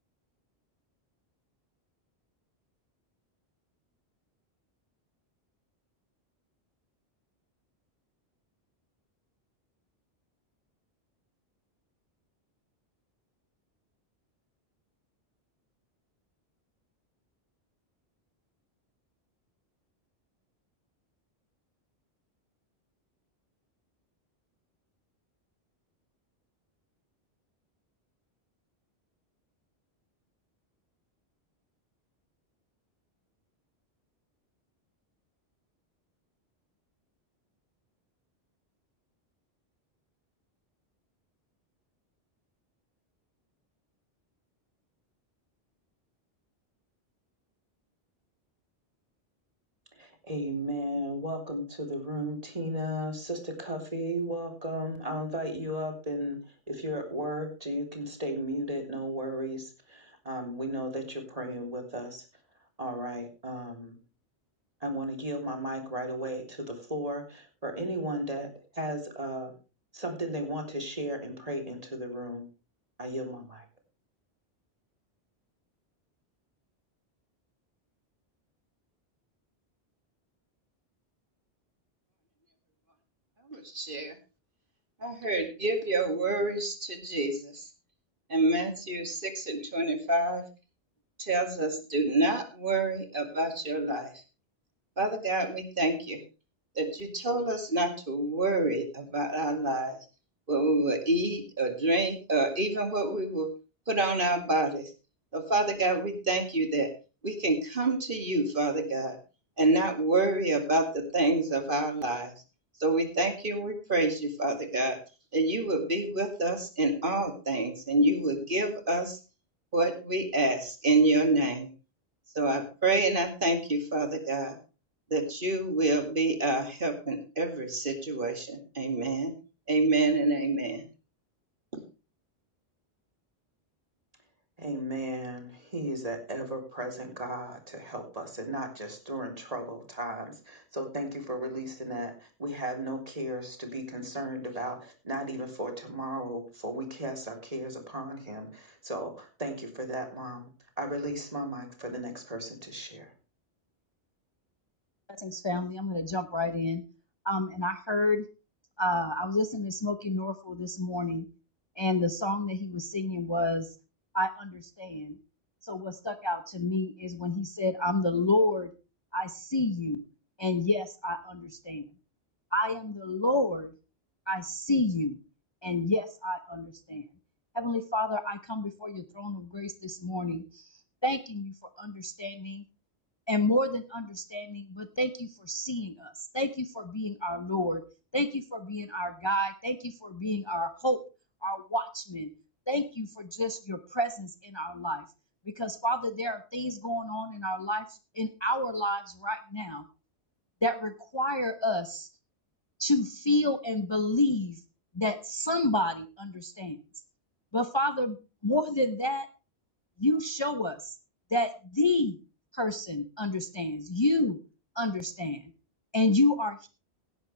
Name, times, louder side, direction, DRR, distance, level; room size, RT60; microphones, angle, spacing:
voice 1, 50.0-62.2 62.8-64.0 64.8-69.5 69.9-72.5 73.0-73.7 134.6-150.5 150.8-153.1, equal, 35° right, 3 dB, 3.4 m, -35 dB
voice 2, 83.5-84.2 85.0-87.7 88.3-90.5 91.2-94.1 95.0-96.2 96.8-100.0 100.5-103.5 103.9-104.9 105.3-106.9 107.2-109.2 109.6-112.3 112.8-115.0 115.3-119.2 119.7-121.7 122.3-124.6 125.1-129.3 129.7-130.8, right 2 dB, 55° right, 6 dB, 2.5 m, -27 dB
voice 3, 155.1-156.8 157.2-158.2 158.8-161.3 161.8-163.7 164.1-165.2 165.6-168.7 169.1-170.0 170.4-171.8 172.5-173.7 174.3-175.2 175.6-177.0 177.5-180.7 181.0-182.6 183.3-187.8 188.1-191.0 191.4-192.3 192.7-195.0 195.6-199.8 200.6-202.1 202.8-204.6 204.9-206.8 207.5-208.2 208.4-209.3 210.0-210.9 211.3-212.2 212.5-214.4 214.8-215.4 215.9-216.7, left 1 dB, 25° left, 10 dB, 0.9 m, -29 dB
17.5 x 11.0 x 3.3 m, 0.31 s
omnidirectional pair, 1.1 m